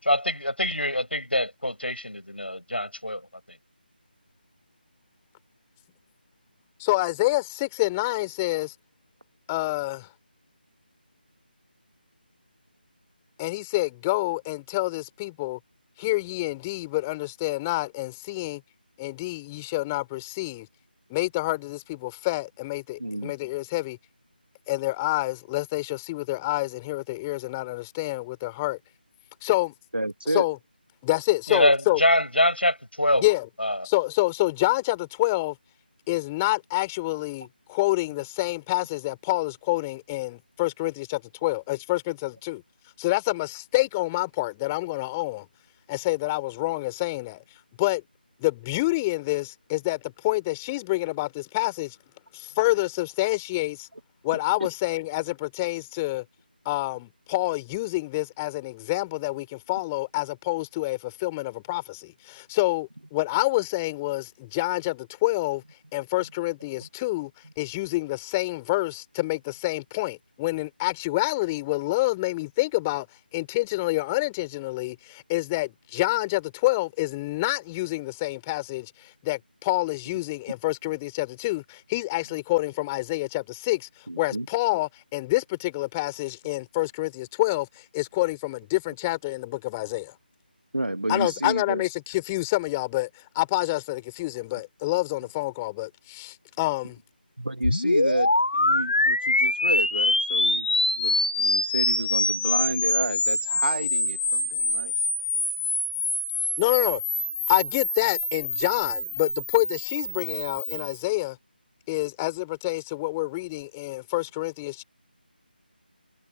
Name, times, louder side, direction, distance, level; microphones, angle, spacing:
voice 1, 0.0-3.2 31.5-33.3 33.6-33.8, left 1 dB, 85° left, 7.5 m, -24 dB
voice 2, 6.8-8.7 9.5-10.1 13.4-15.6 16.0-18.6 19.0-20.7 21.1-24.0 24.7-28.8 29.4-29.7 30.3-30.6 31.0-32.0 33.1-33.5 33.8-35.5 36.1-42.6 43.0-45.5 45.9-47.4 47.8-48.0 48.4-52.0 52.3-53.9 54.2-56.2 56.6-65.6 65.9-67.3 67.6-73.1 73.3-83.9 84.2-90.1 91.1-93.1 93.3-97.0 106.6-107.0 107.5-111.4 111.9-114.8, left 20 dB, 15° left, 4.4 m, -27 dB
voice 3, 23.0-23.3 29.9-30.5 66.8-66.9 84.1-84.5 90.7-91.8 97.4-100.7 101.0-104.9, right 1 dB, 75° right, 2.4 m, -30 dB
sound 1, 97.6-111.0, left 2 dB, 65° left, 5.7 m, -25 dB
figure-of-eight pair, 160°, 5 cm